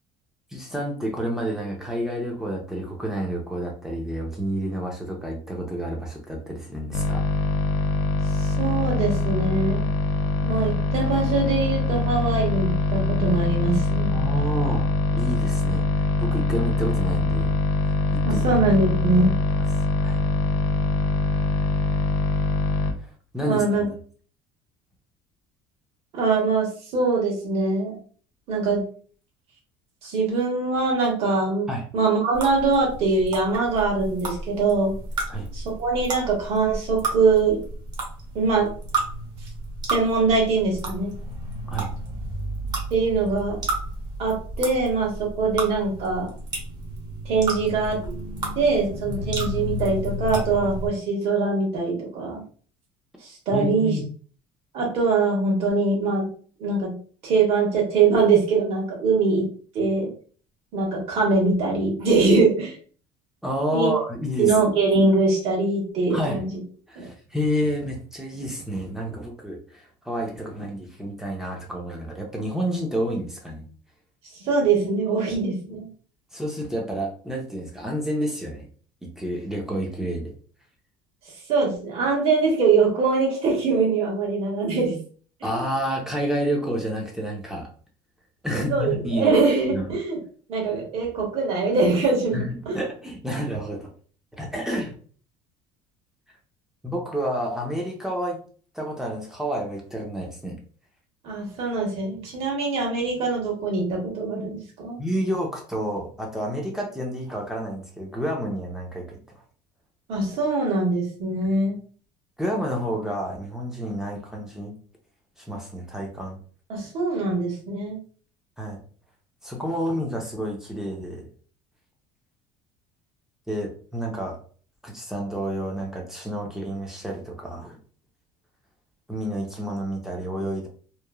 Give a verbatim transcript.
藤さんってこれまでなんか海外旅行だったり国内の旅行だったりでお気に入りの場所とか行ったことがある場所ってあったりするんですか？そうですね。まあ、行った場所で言うとハワイに行ったこともあります。おー、いいですね。僕一回も行ったことないんで、行っあ、てみたいそうなんですね。ます。はい。何まあ、な、あ、まあ、そうですね。なんか、自分はなんか、はい。まあ、マウナロアっていう山があるんですけど、はい。そこになんか観測、まあ、天文台っていうんですかね。っはい。ていうのがあって、まあ、そこでなんか展示があって、その展示見たりとか、あとは星空見たりとかしうんうたりし、ん。あとは本当に、まあ、なんか定番っちゃ定番ですけど、なんか海行って、なんか亀見たりっていう、いああ、いいでシュノーすね。ケリングしたりっていうはい。感じですね。へえ、めっちゃいいですね。なんか僕、ハワイ行ったことないんで行ってみたいなとか思いながら、やっぱ日本人って多いんですかね。そうですね、多いですね。そうするとやっぱら、なんていうんですか、安全ですよね。行く、旅行行く上で。そうですね、安全ですけど、旅行に来た気分にはあまりならないです。ああ、海外旅行じゃなくてなんか そうですいいのかね。な。なんか、え、国内みたいな感じの。なるほど。僕はアメリカは行ったことあるんです。ハワイは行ったことないですね。あ、そうなんですね。ちなみにアメリカのどこに行ったことがあるんですか？ニューヨークと、あとアメリカって呼んでいいかわからないんですけど、グアムには何回か行ってます。あ、そうなんですね。グアムの方が日本人いない感じにしますね、体感。あ、そうなんですね。はい。そこも海がすごい綺麗で、で、なんか、口さん同様、なんかシュノーケリングしたりとか、海の生き物見たり、泳いだ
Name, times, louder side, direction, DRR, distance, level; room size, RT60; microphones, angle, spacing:
voice 1, 0.5-7.2 14.1-17.5 18.1-18.4 19.5-19.6 20.0-20.2 23.3-23.6 31.7-31.8 35.3-35.5 41.7-41.9 53.5-54.0 63.4-64.5 66.1-66.4 66.9-73.6 76.3-78.7 79.0-80.3 85.4-87.7 88.4-89.3 89.7-89.9 92.3-93.9 94.4-94.9 96.8-98.4 98.7-100.6 105.0-109.2 112.4-114.8 115.4-116.4 118.6-118.8 119.4-121.3 123.5-124.4 124.8-127.8 129.1-130.7, equal, 5° right, -1 dB, 0.6 m, -29 dB
sound 1, 6.9-22.9, left 3 dB, 75° left, 0.5 m, -23 dB
voice 2, 8.4-9.8 10.4-14.1 18.2-19.3 23.4-23.9 26.1-28.0 28.5-28.8 30.0-35.0 35.5-37.6 38.3-38.7 39.9-41.1 42.9-43.6 44.2-46.3 47.2-48.0 48.5-52.4 53.2-54.0 54.7-56.3 56.6-56.9 57.2-59.5 59.7-60.1 60.7-62.8 63.7-63.9 64.4-66.5 66.9-67.1 74.4-75.9 81.5-85.0 85.4-85.6 88.5-90.2 90.5-92.8 101.2-105.0 110.1-111.8 116.7-118.0, right 3 dB, 55° right, -2 dB, 1.4 m, -23 dB
sound 2, 32.3-50.9, right 1 dB, 35° right, 0.9 m, -32 dB
3.0 x 2.2 x 2.3 m, 0.43 s
cardioid pair, 130°, 12 cm